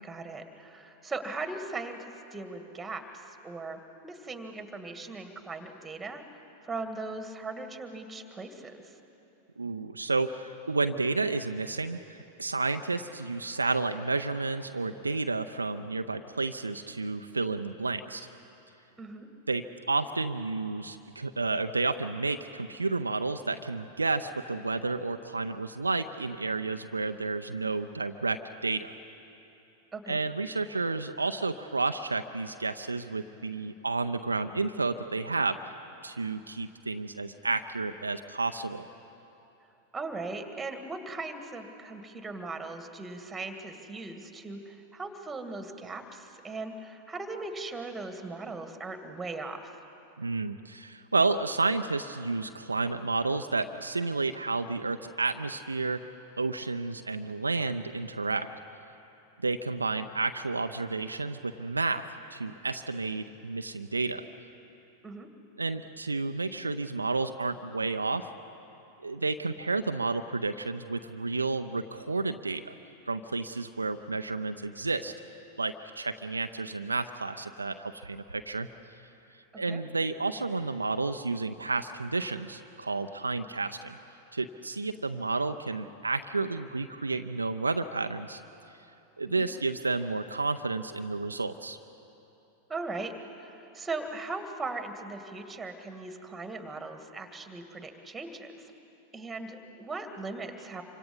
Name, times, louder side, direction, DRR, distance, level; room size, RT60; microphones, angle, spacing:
voice 1, 0.0-9.0 19.0-19.3 29.9-30.2 39.9-49.8 65.0-65.3 79.5-79.8 92.7-98.7 99.1-100.8, right 3 dB, 10° right, 6 dB, 2.2 m, -39 dB
voice 2, 9.6-18.3 19.5-28.9 30.1-35.8 36.0-38.8 50.2-56.0 56.4-58.5 59.4-62.1 62.3-64.2 65.6-68.3 69.0-72.7 73.1-75.1 75.6-78.7 79.6-84.0 84.3-88.4 89.2-91.8, right 3 dB, 80° right, 8 dB, 0.7 m, -31 dB
26.5 x 25.0 x 5.6 m, 3.0 s
figure-of-eight pair, 90°, 0 cm